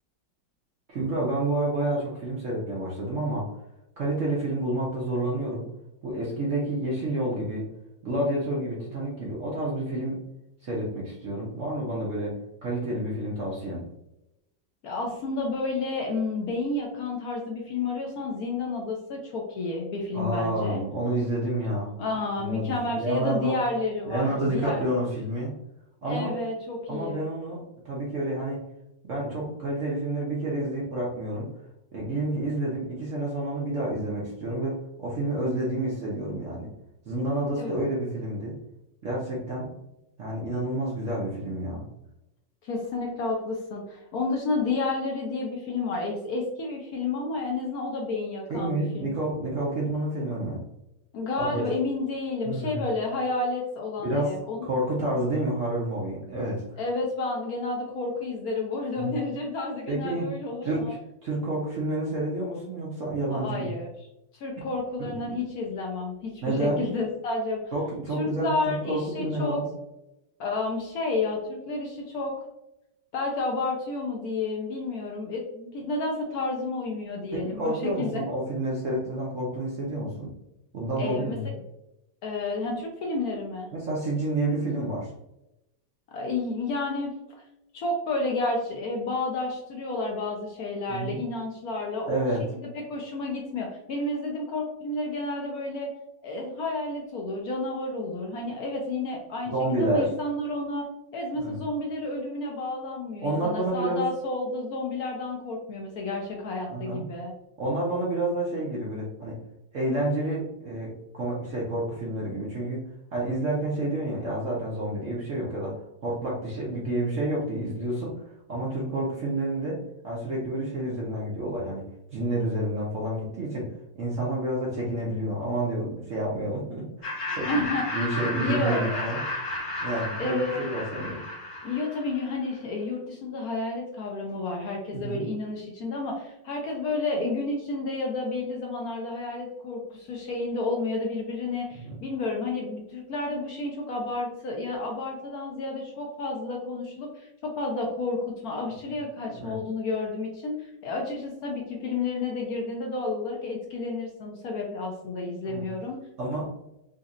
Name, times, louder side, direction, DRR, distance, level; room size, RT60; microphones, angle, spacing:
voice 1, 0.9-3.5 4.0-5.6 6.0-7.6 8.0-10.2 10.6-13.8 20.1-21.9 22.4-23.6 24.1-25.5 26.0-26.3 26.9-28.7 29.1-31.5 31.9-36.7 37.1-38.5 39.0-39.7 40.2-41.8 48.5-50.6 51.4-51.6 52.4-52.9 54.0-54.3 54.7-56.6 59.0-59.2 59.9-60.3 60.6-63.7 65.0-65.1 66.4-66.9 67.7-69.6 77.3-80.3 80.7-81.5 83.7-85.1 90.9-91.2 92.0-92.5 99.5-100.1 101.3-101.6 103.2-104.0 106.7-107.0 107.6-109.4 109.7-112.8 113.1-118.1 118.5-121.9 122.1-123.7 124.0-127.6 127.9-129.2 129.8-131.2 134.9-135.2 141.7-142.0 149.3-149.6 155.4-155.7 156.2-156.4, right 1 dB, 65° right, -5 dB, 0.7 m, -29 dB
voice 2, 14.8-20.8 22.0-24.8 26.1-27.2 37.6-37.7 42.6-49.1 51.1-54.7 56.8-60.9 63.3-63.9 64.3-67.6 68.2-69.6 70.4-72.3 73.1-78.2 81.0-81.6 82.2-83.7 86.1-87.4 87.7-92.3 92.7-95.9 96.2-100.9 101.1-107.3 127.4-128.0 128.4-129.0 130.2-130.7 131.6-156.0, left 3 dB, 70° left, 0 dB, 0.9 m, -31 dB
Laughter, 127.0-132.3, left 2 dB, 40° left, 1.7 m, -33 dB
4.1 x 2.7 x 2.5 m, 0.88 s
omnidirectional pair, 2.2 m